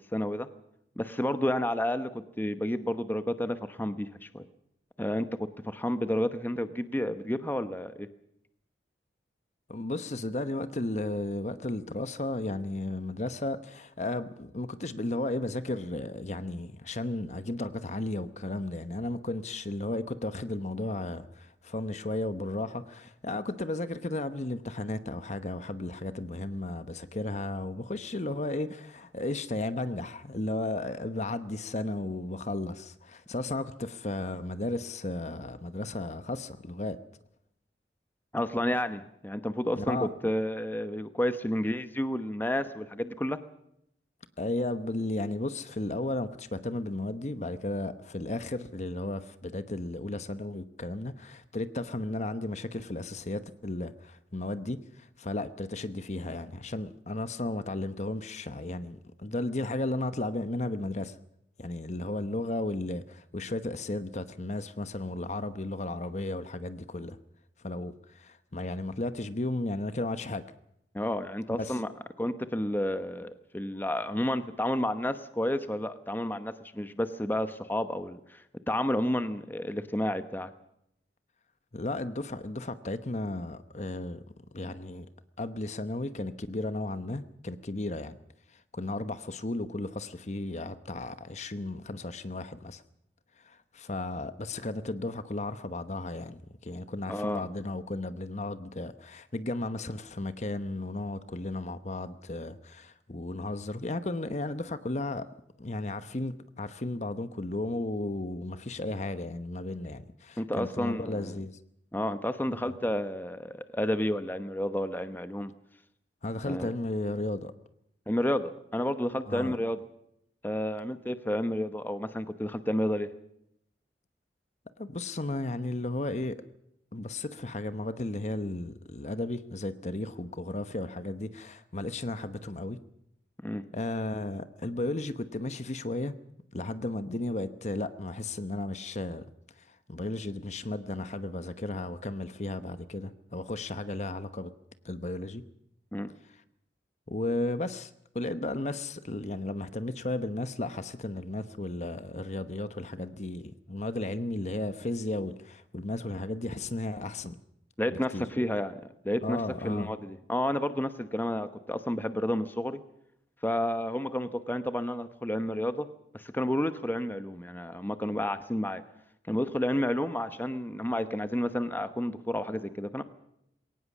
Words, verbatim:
الثانوي ده. بس برضو يعني على الاقل كنت بجيب برضو درجات انا فرحان بيها شويه. آه، انت كنت فرحان بدرجاتك انت بتجيب بيها بتجيبها ولا ايه؟ بص صدقني، وقت ال وقت الدراسة يعني مدرسة، آه، ما كنتش اللي هو ايه بذاكر، آه، يعني عشان اجيب درجات عالية والكلام ده. يعني انا ما كنتش اللي هو ايه، كنت واخد الموضوع آه، فن شوية وبالراحة. يعني كنت بذاكر كده قبل الامتحانات او حاجة، او حابب الحاجات المهمة بذاكرها وبخش اللي هو ايه، قشطة يعني بنجح، اللي هو بعدي السنة وبخلص. بس اصلا انا كنت في آه، مدارس آه، مدرسة خاصة لغات. اصلا يعني يعني انت المفروض اصلا كنت اه آه، كويس في الانجليزي والماس والحاجات دي كلها. هي بال- يعني بص، في الاول انا ما كنتش بهتم بالمواد دي. بعد كده في الاخر اللي هو في بدايه الاولى ثانوي والكلام ده، ابتديت افهم ان انا عندي مشاكل في الاساسيات ال- المواد دي. فلا ابتديت اشد فيها، يعني عشان انا اصلا ما اتعلمتهمش. يعني ده دي الحاجه اللي انا هطلع بيها- منها بالمدرسه. يعني اللي هو اللغه وال... وشويه الاساسيات بتاعت الماس مثلا، والعربي، اللغه العربيه والحاجات دي كلها. فلو ما يعني ما طلعتش بيهم، يعني انا كده ما عملتش حاجه. اه يعني انت اصلا بس ما- كنت في ال في ال عموما في التعامل مع الناس كويس ولا لا؟ التعامل مع الناس مش مش بس بقى الصحاب او ال- التعامل عموما الاجتماعي بتاعك. لا، الدفعة الدفعة بتاعتنا آه، يعني قبل ثانوي كانت كبيرة نوعا ما، كانت كبيرة يعني. كنا أربع فصول، وكل فصل فيه بتاع عشرين خمسة وعشرين واحد مثلا. فبس كانت الدفعة كلها عارفة بعضها يعني. يعني كنا عارفين اه بعضنا، وكنا بنقعد آه، نتجمع مثلا في مكان ونقعد كلنا مع بعض، آه، ونهزر. يعني كنا يعني الدفعة كلها يعني عارفين عارفين بعضهم كلهم، ومفيش أي حاجة يعني ما بيننا يعني. انت كانت الموضوع اصلا لذيذ. اه انت اصلا دخلت آه، ادبي ولا علم رياضه ولا علم علوم؟ انا دخلت آه، علم رياضه. علم رياضه. انا برضو دخلت علم اه رياضه. آه، عملت ايه في علم رياضه؟ او مثلا كنت دخلت علم رياضه ليه؟ بص، انا يعني اللي هو ايه، بصيت في حاجه مواد اللي هي ال- الادبي زي التاريخ والجغرافيا والحاجات دي. ما لقيتش ان انا حبيتهم قوي. مم. آه البيولوجي كنت ماشي فيه شويه، لحد ما الدنيا بقت لا، ما احس ان انا مش، البيولوجي دي مش ماده انا حابب اذاكرها واكمل فيها بعد كده، او اخش حاجه لها علاقه بال- بالبيولوجي. مم. وبس. ولقيت بقى الماس، يعني لما اهتميت شوية بالماس، لا حسيت ان الماث والرياضيات والحاجات دي، المواد العلمي اللي هي فيزياء وال- والماس والحاجات دي، حاسس ان هي احسن لقيت نفسك بكتير. فيها يعني؟ لقيت اه نفسك في المواد اه دي؟ اه انا برضو نفس الكلام. انا كنت اصلا بحب الرياضه من صغري. فهم كانوا متوقعين طبعا ان انا ادخل علم رياضه، بس كانوا بيقولوا لي ادخل علم علوم. يعني هم كانوا بقى عاكسين معايا. كانوا بيدخل علم علوم عشان هم كانوا عايزين مثلا اكون دكتور او حاجه زي كده. فانا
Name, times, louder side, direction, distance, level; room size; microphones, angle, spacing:
voice 1, 0.1-0.5 1.0-4.5 5.0-8.1 38.3-43.4 70.9-71.9 72.2-80.5 97.1-97.5 110.4-111.4 111.9-115.5 116.4-116.7 118.1-119.8 120.4-123.1 133.4-133.6 145.9-146.1 157.8-158.7 159.0-162.8 163.4-165.9 166.1-168.8 169.3-173.0, left 1 dB, 10° left, 0.9 m, -31 dB
voice 2, 9.7-37.0 39.7-40.1 44.4-61.2 61.6-67.2 67.6-70.4 71.6-71.8 81.7-84.2 84.5-85.1 85.4-88.2 88.7-92.8 93.4-105.3 105.6-111.6 112.6-112.7 116.2-117.5 119.3-119.5 124.8-126.4 126.9-132.8 133.7-136.2 136.5-139.2 139.6-144.5 144.8-145.4 147.1-157.4 157.9-158.3 159.2-159.9, left 2 dB, 40° left, 0.9 m, -34 dB
22.0 x 18.5 x 7.3 m
head